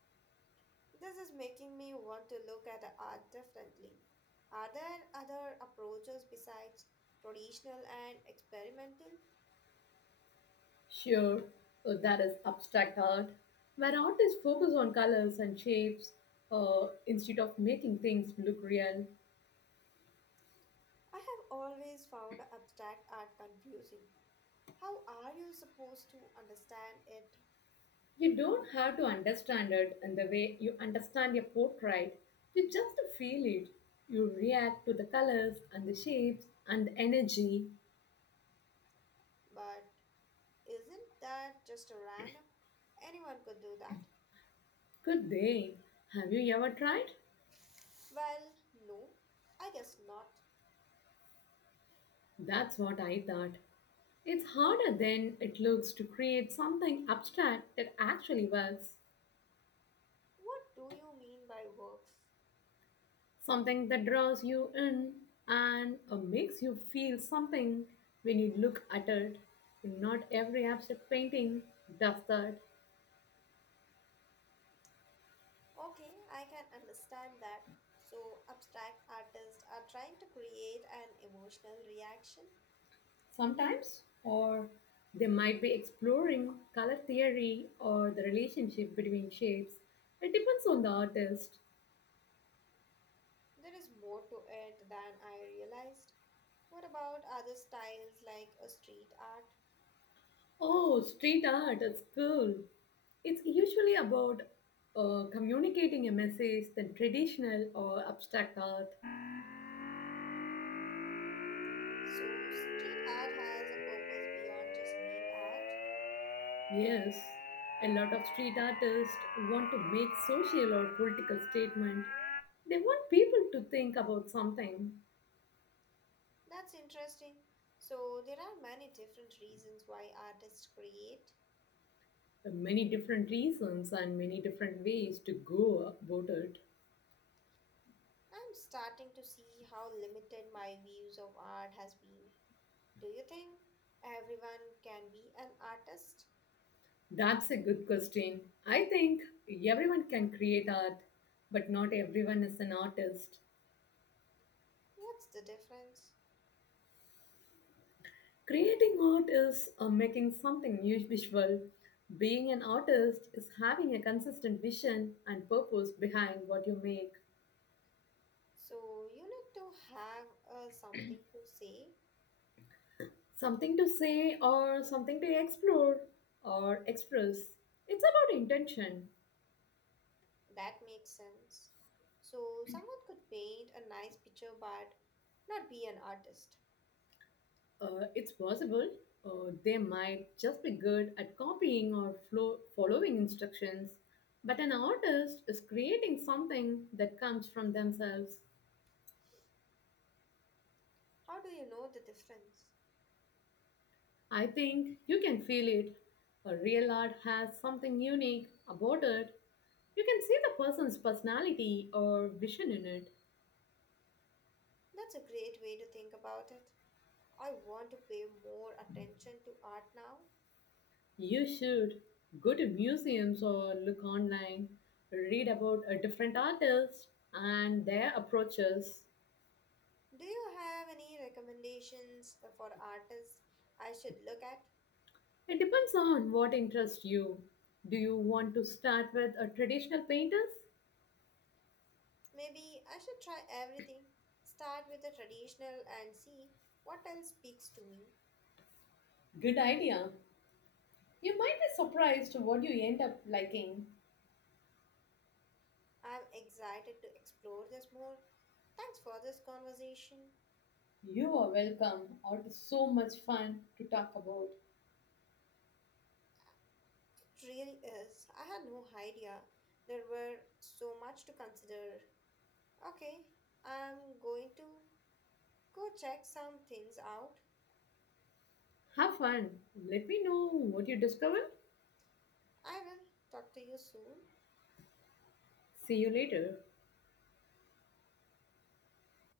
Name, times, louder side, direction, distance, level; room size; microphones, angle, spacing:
voice 1, 0.9-4.0 4.5-6.9 7.2-9.2 21.1-24.1 24.8-27.4 39.5-39.9 40.7-42.5 43.0-44.1 47.5-49.1 49.6-50.3 60.4-62.2 75.7-77.7 78.0-82.5 93.6-96.0 96.7-99.5 112.1-115.7 126.5-127.4 127.8-131.2 138.3-142.3 143.0-143.7 144.0-146.3 155.0-156.1 168.6-171.9 180.5-181.7 182.2-185.0 185.5-186.5 199.2-199.4 201.2-202.7 214.9-216.6 217.4-220.3 230.1-233.3 233.8-234.6 242.3-244.1 244.6-246.5 246.9-248.1 256.0-258.2 258.8-260.3 266.5-266.6 267.2-269.5 269.9-272.1 272.8-273.3 273.6-274.8 275.7-277.4 282.6-284.3, equal, ahead, 1.3 m, -51 dB
voice 2, 10.9-11.5 11.8-13.4 13.8-16.1 16.5-19.1 28.2-32.2 32.5-33.7 34.1-36.4 36.7-37.8 42.2-42.3 45.0-45.8 46.1-47.1 52.4-53.6 54.3-58.8 63.5-68.0 68.2-69.4 69.8-72.6 83.4-84.7 85.1-89.7 90.2-91.4 100.6-102.7 103.2-104.5 104.9-108.9 116.7-117.3 117.8-122.1 122.7-125.0 132.4-136.6 147.1-151.0 151.5-153.2 158.0-158.2 158.5-161.7 162.1-167.1 170.9-171.2 173.0-173.1 173.4-176.1 176.4-177.4 177.9-179.1 182.7-182.8 187.8-189.0 189.2-193.9 194.4-198.3 204.3-206.0 206.4-209.3 210.0-213.1 219.0-219.1 221.2-222.0 222.3-224.8 225.1-227.0 227.3-229.0 235.5-237.4 237.8-240.6 249.3-250.2 251.2-253.9 261.0-264.5 278.9-281.5 285.8-286.6, left 8 dB, 75° left, 0.4 m, -34 dB
sound 1, 109.0-122.4, left 5 dB, 55° left, 0.9 m, -41 dB
9.8 x 5.5 x 6.0 m
wide cardioid pair, 115°, 18 cm